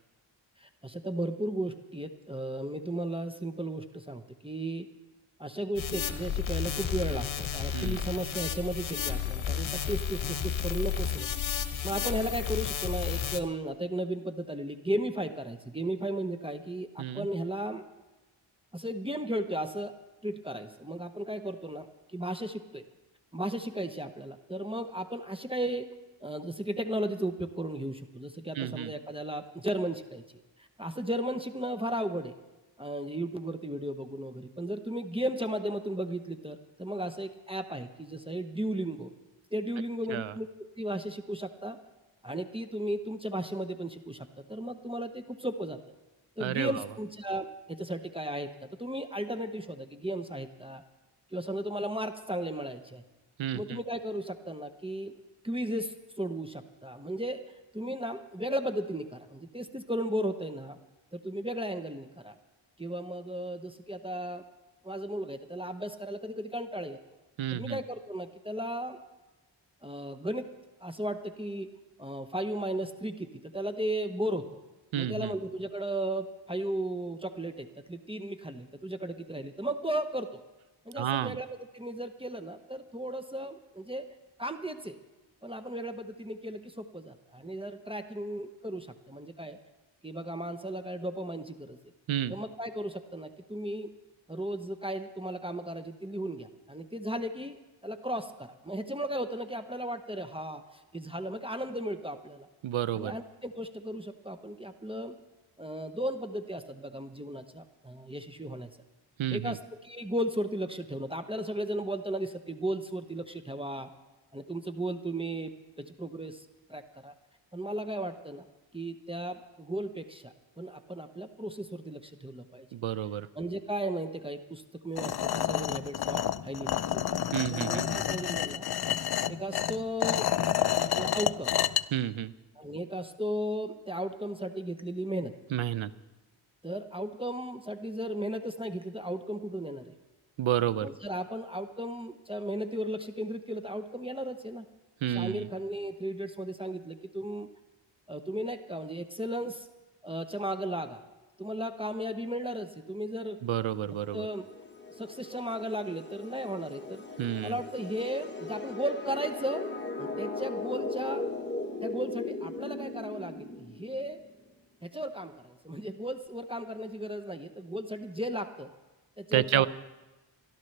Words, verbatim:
अशा तर भरपूर गोष्टी आहेत. अ, मी तुम्हाला सिंपल गोष्ट सांगतो, की अशा गोष्टी आहेत, की ज्या शिकायला खूप वेळ लागतो. ॲक्चुअली समस्या ह्याच्यामध्येच येते आपल्याला, कारण का तेच, तेच, तेच, तेच करून नकोच आहे. मग आपण ह्याला काय करू शकतो ना, एक अं, आता एक नवीन पद्धत आलेली आहे, गेमिफाय करायचं. गेमिफाय म्हणजे काय, की हं. आपण ह्याला असं एक गेम खेळतोय असं ट्रीट करायचं. मग आपण काय करतो ना, की भाषा शिकतोय, भाषा शिकायची आहे आपल्याला. तर मग आपण असे काही अ, जसं की टेक्नॉलॉजीचा उपयोग करून घेऊ शकतो. जसं की आता हं, हं. समजा एखाद्याला जर्मन शिकायची आहे. तर असं जर्मन शिकणं फार अवघड आहे. अ, YouTubeवरती व्हिडिओ बघून वगैरे. पण जर तुम्ही गेमच्या माध्यमातून बघितली तर, तर मग असं एक ॲप आहे, की जसं आहे Duolingo. त्या Duolingoमध्ये अच्छा. तुम्ही कुठली भाषा शिकू शकता आणि ती तुम्ही तुमच्या भाषेमध्ये पण शिकू शकता. तर मग तुम्हाला ते खूप सोपं जातं. तर अरे गेम्स वाह, वाह! तुमच्या ह्याच्यासाठी काय आहेत का? तर तुम्ही अल्टरनेटिव्ह शोधा, की गेम्स आहेत का? किंवा समजा तुम्हाला मार्क्स चांगले मिळायचे आहेत. हं, मग हं. तुम्ही काय करू शकता ना, की क्विझेस सोडवू शकता. म्हणजे तुम्ही ना वेगळ्या पद्धतीने करा. म्हणजे तेच-तेच करून बोर होतंय ना, तर तुम्ही वेगळ्या अँगलने करा. किंवा मग अ, जसं की आता माझा मुलगा आहे, तर त्याला अभ्यास करायला कधी-कधी कंटाळा येतो. तर हं, मी काय हं. करतो ना, की त्याला अ, गणित असं वाटतं, की अ, पाच मायनस तीन किती? तर त्याला ते बोर होतं. मग हं, त्याला हं. म्हणतो, "तुझ्याकडं पाच चॉकलेट आहेत, त्यातले तीन मी खाल्ले, तर तुझ्याकडे किती राहिले?" तर मग तो करतो. म्हणजे असं हां. वेगळ्या पद्धतीने जर केलं ना, तर थोडंसं म्हणजे काम तेच आहे. पण आपण वेगळ्या पद्धतीने केलं की सोपं जातं आणि जर ट्रॅकिंग करू शकता. म्हणजे काय, की बघा माणसाला काय डोपामाइनची गरज आहे. तर हं. मग काय करू शकता ना, की तुम्ही रोज काय तुम्हाला कामं करायची ते लिहून घ्या आणि ते झाले की त्याला क्रॉस करा. मग ह्याच्यामुळे काय होतं ना, की आपल्याला वाटतं अरे हां, हे झालं मग आनंद मिळतो आपल्याला. आणि बरोबर. आणखी एक गोष्ट करू शकतो आपण, की आपलं अ, दोन पद्धती असतात बघा जीवनाच्या अ, यशस्वी होण्याच्या. हं, एक हं. असतं, की गोल्सवरती लक्ष ठेवणं. तर आपल्याला सगळेजण बोलताना दिसतात, की गोल्सवरती लक्ष ठेवा आणि तुमचं गोल तुम्ही त्याची प्रोग्रेस ट्रॅक करा. पण मला काय वाटतं ना, की त्या गोलपेक्षा पण आपण आपल्या प्रोसेसवरती लक्ष ठेवलं पाहिजे. बरोबर. म्हणजे काय आहे माहिती आहे का, एक पुस्तक मी वाचलं, की seven habits of highly effective people. हं, हं. त्याच्यामध्ये काय सांगितलं ना, एक असतो आपला आउटकम हं, हं. आणि एक असतो त्या आउटकमसाठी घेतलेली मेहनत. मेहनत. तर आउटकमसाठी जर मेहनतच नाही घेतली, तर आउटकम कुठून येणार आहे? बरोबर. मग जर आपण आउटकमच्या मेहनतीवर लक्ष केंद्रित केलं, तर आउटकम येणारच आहे ना. जसं आमिर हं. खानने थ्री इडियट्समध्ये सांगितलं, की तुम अ, तुम्ही नाही का म्हणजे एक्सेलन्स अ, च्या मागे लागा. तुम्हाला कामयाबी मिळणारच आहे. तुम्ही जर बरोबर, फक्त बरोबर. सक्सेसच्या मागे लागले, तर नाही होणार आहे. तर मला हं. वाटतं हे म्हणजे आपण गोल करायचं आणि त्याच्या गोलच्या त्या गोलसाठी आपल्याला काय करावं लागेल, हे ह्याच्यावर काम करायचं. म्हणजे गोल्सवर काम करण्याची गरज नाहीये. तर गोलसाठी जे लागतं त्याच्यावर त्याच्यावर काम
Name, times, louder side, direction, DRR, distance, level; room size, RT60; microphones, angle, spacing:
voice 1, 0.6-4.9 5.4-17.8 18.7-19.9 20.2-22.8 23.3-25.9 26.2-30.2 30.6-32.3 32.8-39.1 39.5-41.8 42.2-45.8 46.4-48.5 48.8-50.8 51.3-53.0 53.5-55.1 55.4-57.4 57.7-60.8 61.1-62.3 62.8-64.4 64.8-67.0 67.5-69.0 69.8-70.5 70.8-71.7 72.0-74.4 74.9-80.4 80.9-81.5 81.7-84.1 84.4-85.0 85.4-89.6 90.0-91.8 92.3-93.9 94.3-97.6 97.8-100.6 100.9-102.5 102.9-105.1 105.6-108.7 109.3-113.9 114.3-117.1 117.5-118.4 118.7-122.7 123.4-127.0 127.5-128.7 129.3-130.3 130.8-131.5 132.6-135.3 136.6-140.0 140.8-144.7 145.0-147.5 148.1-149.7 150.0-151.0 151.4-153.4 154.1-154.5 154.9-157.0 157.4-159.6 160.0-161.2 161.8-164.2 164.8-168.7 169.2-169.7, right 1 dB, 10° right, 8 dB, 0.9 m, -35 dB
sound 1, 5.7-13.4, left 8 dB, 85° left, 0.9 m, -32 dB
voice 2, 28.6-28.9 40.1-40.3 46.4-46.8 53.4-53.8 67.4-67.8 74.9-75.3 81.0-81.4 92.1-92.3 102.6-103.1 109.2-109.6 122.7-123.3 127.3-128.0 131.9-132.3 135.5-135.9 140.4-140.9 145.0-145.5 153.4-154.3 157.2-157.6 169.3-169.7, right 11 dB, 90° right, 17 dB, 0.6 m, -30 dB
sound 2, 125.0-131.8, left 10 dB, 55° left, 0.5 m, -29 dB
sound 3, 153.7-164.2, left 3 dB, 25° left, 1.4 m, -38 dB
25.5 x 12.0 x 3.3 m, 1.1 s
cardioid pair, 50°, 46 cm